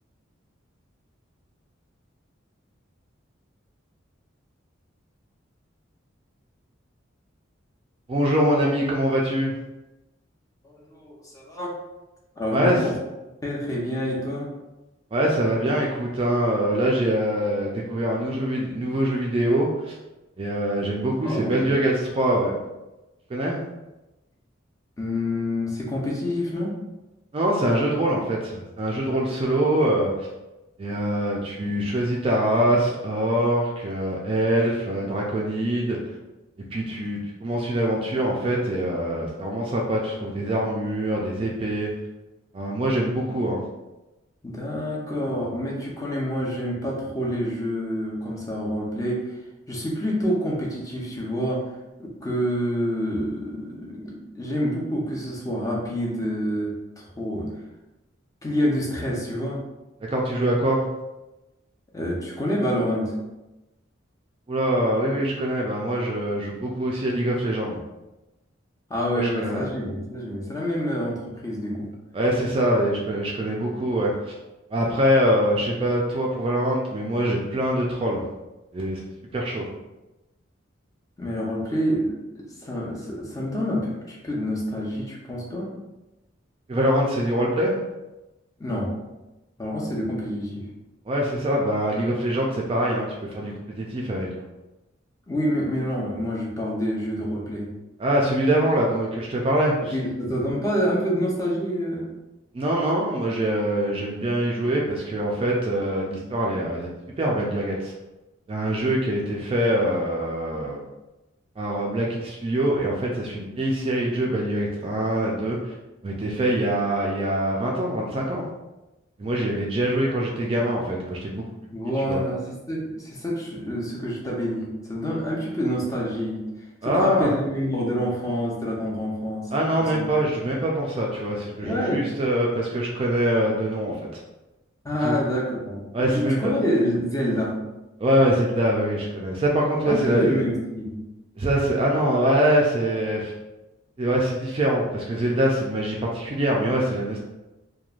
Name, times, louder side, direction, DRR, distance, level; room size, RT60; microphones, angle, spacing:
voice 1, 8.1-9.5 12.5-12.8 15.1-19.9 20.4-22.5 23.3-23.6 27.3-30.3 30.8-36.0 36.7-41.9 42.5-43.6 60.0-60.9 64.5-67.8 69.1-69.6 72.1-74.3 74.7-78.2 78.7-79.0 79.3-79.6 86.7-87.8 91.1-94.3 98.0-99.9 102.5-107.9 108.5-110.8 111.6-115.7 116.0-118.5 119.2-121.4 122.1-122.2 126.8-127.3 129.5-134.0 135.0-135.2 135.9-136.5 138.0-140.4 141.4-143.3 144.0-147.2, right 1 dB, 30° right, -2 dB, 0.3 m, -24 dB
voice 2, 10.8-11.7 12.4-12.9 13.4-14.5 21.2-21.7 25.0-26.7 44.4-49.3 49.7-51.6 52.0-56.7 57.2-57.4 58.4-59.6 61.9-63.1 68.9-71.9 81.2-82.1 82.6-85.7 88.6-88.9 89.6-90.6 95.3-97.7 99.9-102.0 121.7-122.4 122.7-126.4 126.8-129.5 129.8-130.0 131.6-132.1 134.8-135.8 136.1-137.6 139.8-141.0, equal, 15° left, -4 dB, 0.6 m, -27 dB
3.0 x 2.2 x 2.4 m, 1.0 s
head